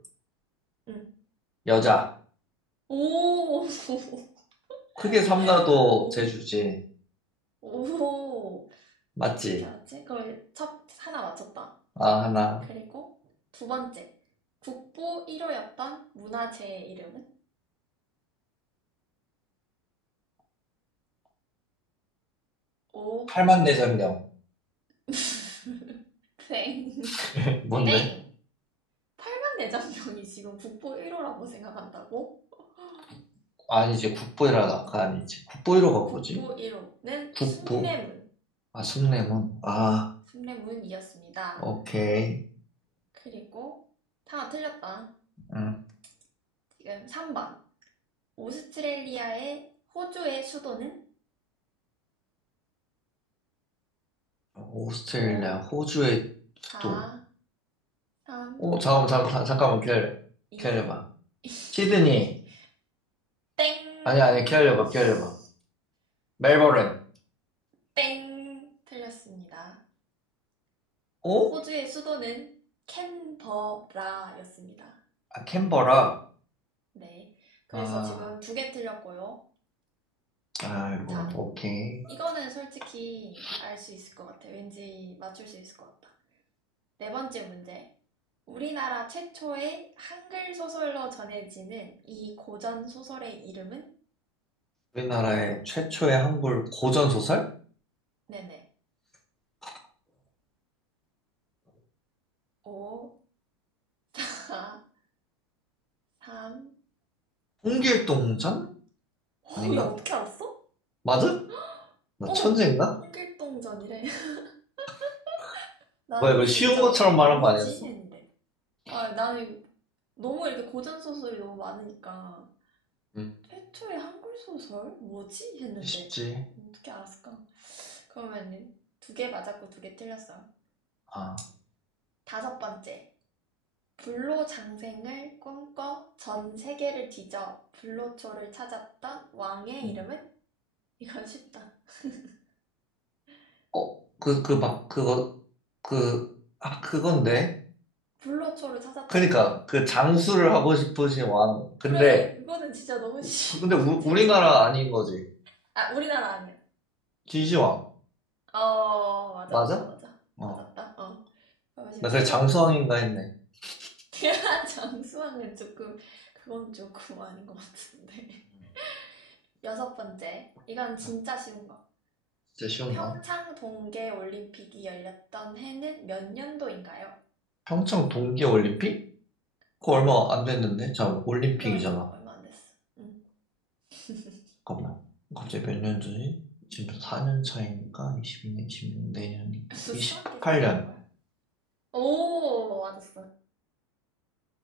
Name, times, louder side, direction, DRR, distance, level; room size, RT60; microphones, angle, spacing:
voice 1, 1.7-2.1 5.0-6.8 9.2-9.6 12.0-12.6 23.3-24.2 27.1-28.0 33.7-36.4 37.4-37.9 38.7-40.1 41.6-42.4 45.5-45.7 54.6-56.2 56.6-57.0 58.6-60.1 60.6-61.0 61.7-62.3 64.1-65.3 66.4-66.9 71.2-71.5 75.3-76.1 77.7-78.3 80.5-82.2 83.3-83.6 94.9-97.5 99.6-99.7 107.6-108.7 109.6-109.8 111.0-111.4 112.2-112.9 116.2-117.7 118.9-119.0 123.1-123.3 125.8-126.4 131.1-131.4 139.8-139.9 143.7-143.9 144.2-145.3 145.8-146.2 146.6-147.5 149.1-152.2 153.6-155.2 157.3-157.8 159.5-159.8 160.4-160.6 162.0-163.3 163.6-163.9 172.6-173.1 177.7-178.9 179.8-182.0 184.7-184.9 185.3-186.4 186.7-189.6 189.9-190.2 190.4-190.8, equal, ahead, 0 dB, 0.9 m, -24 dB
voice 2, 2.9-4.2 4.7-5.7 5.9-6.3 7.6-8.9 9.6-11.7 12.7-13.1 13.5-14.1 14.6-17.2 22.9-23.3 25.1-26.0 26.4-27.5 27.8-28.2 29.2-32.3 32.8-33.2 36.1-38.2 40.3-41.7 43.1-43.8 44.3-45.1 46.8-47.6 48.4-49.6 49.9-51.0 55.2-55.5 56.7-57.2 58.3-58.7 60.5-60.9 61.4-61.9 63.6-65.2 68.0-69.8 71.5-72.5 72.9-74.9 76.9-79.4 81.1-81.3 82.1-85.9 87.0-87.8 88.5-93.9 98.3-98.6 102.6-103.1 104.1-104.8 106.2-106.7 108.0-108.5 109.4-110.5 111.5-111.9 112.3-112.6 113.0-115.7 116.1-118.2 118.9-119.6 120.2-122.4 123.5-126.1 126.6-128.7 129.0-130.4 132.3-133.0 134.0-140.2 141.0-142.2 143.3-143.5 148.2-149.5 151.9-154.3 155.8-156.6 158.5-159.9 160.5-161.2 161.8-162.9 164.1-168.4 168.7-169.3 169.6-171.8 172.9-177.1 180.0-180.1 181.6-182.6 183.0-183.2 183.9-184.4 189.7-191.0 191.9-193.3, right 4 dB, 35° right, 4 dB, 0.8 m, -35 dB
6.0 x 3.1 x 2.4 m, 0.42 s
hypercardioid pair, 95°, 15 cm